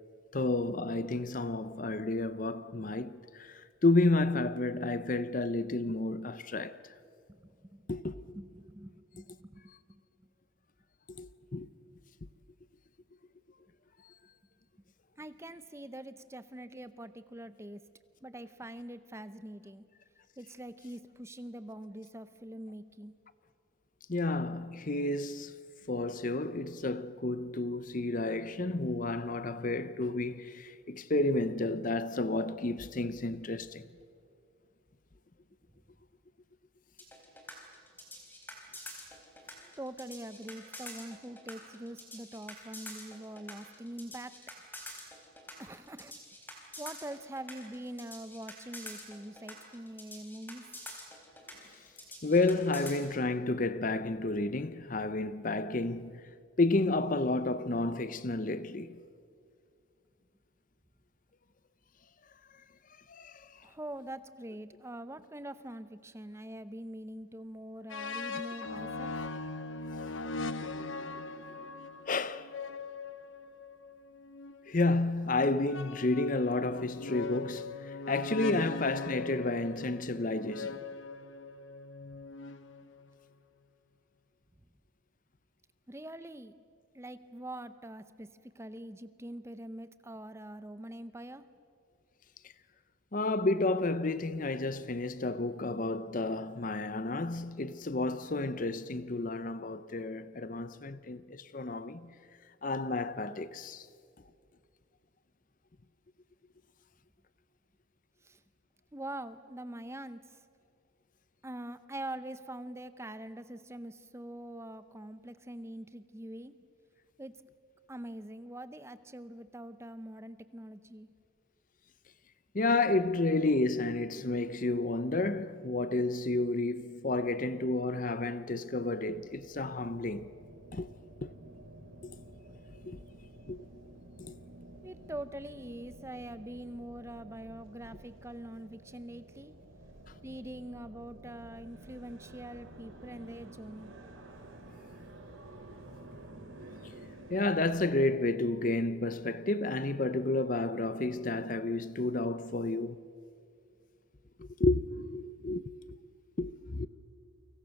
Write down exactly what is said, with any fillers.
Though I think some of earlier work might to be my favorite, I felt a little more abstract. I can say that it's definitely a particular taste, but I find it fascinating. It's like he's pushing the boundaries of filmmaking. Yeah, he is for sure. It's a good to see direction who are not afraid to be experimental. That's what keeps things interesting. Totally agree. It's the one who takes risks that often leave a lasting impact. What else have you been uh, watching lately besides uh, movies? Well, I've been trying to get back into reading. I've been packing, picking up a lot of non-fictional lately. Oh, that's great. Uh, what kind of nonfiction? I have been meaning to more uh, read more myself. Yeah, I've been reading a lot of history books. Actually, I'm fascinated by ancient civilization. Really, like what uh, specifically? Egyptian pyramids or uh, Roman Empire? A bit of everything. I just finished a book about the Mayanas. It was so interesting to learn about their advancement in astronomy and mathematics. Wow, the Mayans. Uh, I always found their calendar system is so uh, complex and intriguing. It's amazing what they achieved without uh, modern technology. Yeah, it really is, and it makes you wonder what else you re forgotten to or haven't discovered it. It's a humbling. It totally is. I have been more uh, biographical non-fiction lately, reading about uh, influential people and their journey. Yeah, that's a great way to gain perspective. Any particular biographies that have you stood out for you?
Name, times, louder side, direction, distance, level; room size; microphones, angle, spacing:
voice 1, 0.3-6.8 7.9-8.2 11.1-11.7 24.1-25.5 25.9-33.8 52.2-59.0 63.1-63.5 72.1-72.5 74.7-80.8 93.1-102.1 102.6-103.9 122.5-130.3 130.7-130.9 131.2-131.3 132.0-132.2 132.8-133.0 133.5-133.6 134.2-134.4 147.3-153.0 154.4-155.7 156.4-156.9, left 2 dB, 40° left, 0.7 m, -31 dB
voice 2, 7.3-7.9 8.3-9.6 9.9-10.0 15.2-17.8 18.2-19.8 20.4-23.1 39.6-44.3 45.6-46.2 46.8-50.7 63.6-69.2 85.9-86.5 86.9-91.5 108.2-108.4 108.9-110.4 111.4-116.5 117.2-117.3 117.9-121.1 134.8-139.5 140.2-143.9, right 1 dB, 15° right, 0.6 m, -44 dB
sound 1, 37.0-53.0, left 1 dB, 10° left, 4.0 m, -46 dB
sound 2, 67.9-74.6 75.7-83.0, left 3 dB, 70° left, 1.0 m, -40 dB
sound 3, 128.9-147.9, right 1 dB, 80° right, 3.2 m, -51 dB
30.0 x 24.5 x 6.5 m
head